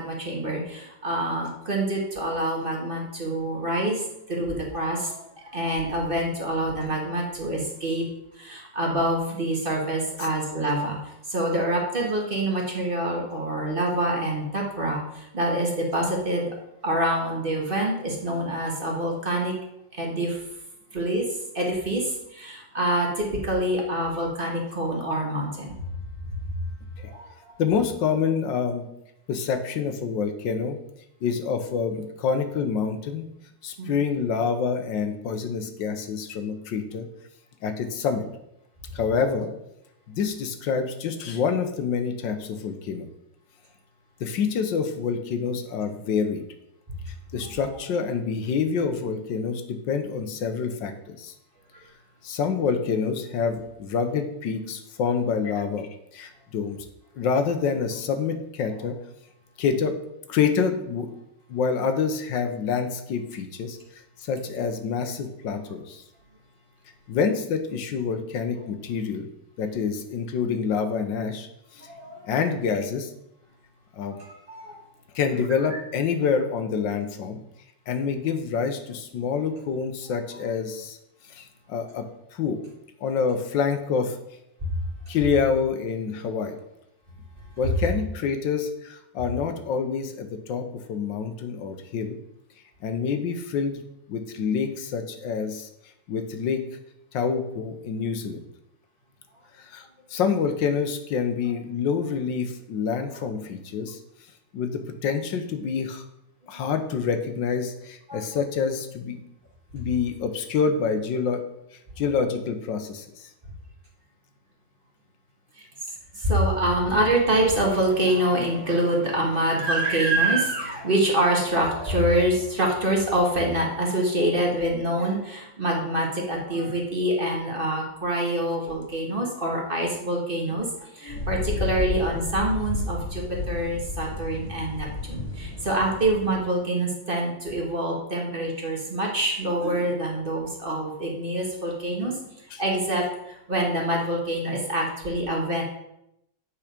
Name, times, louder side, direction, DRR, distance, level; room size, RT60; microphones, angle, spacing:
voice 1, 0.0-4.0 4.3-8.0 8.4-16.5 16.8-19.5 19.9-20.4 20.9-21.3 21.5-25.8 26.4-26.5 27.0-27.5 33.8-34.0 71.8-72.3 74.2-74.8 75.7-75.8 108.1-108.3 115.6-115.7 116.2-142.1 142.6-145.6, right 1 dB, 30° right, -1 dB, 1.6 m, -26 dB
voice 2, 27.6-28.9 29.3-30.8 31.2-33.3 33.6-37.1 37.6-38.3 38.9-39.5 40.1-43.1 44.2-46.4 47.3-51.3 52.2-56.8 57.2-59.0 59.6-59.9 60.3-61.1 61.5-63.8 64.2-66.0 67.1-69.3 69.6-71.8 72.3-73.1 74.0-74.2 75.1-77.4 77.9-81.0 81.3-82.1 82.3-82.6 83.0-84.2 85.1-86.5 87.6-92.2 92.8-93.8 94.1-95.7 96.1-96.6 97.1-98.4 99.6-99.8 100.1-104.0 104.5-106.0 106.5-109.2 109.7-111.4 112.0-113.3 142.5-142.6, left 6 dB, 80° left, 7 dB, 1.5 m, -27 dB
sound 1, 131.1-136.4, left 2 dB, 30° left, 2.6 m, -31 dB
8.6 x 4.8 x 5.1 m, 0.81 s
omnidirectional pair, 2.0 m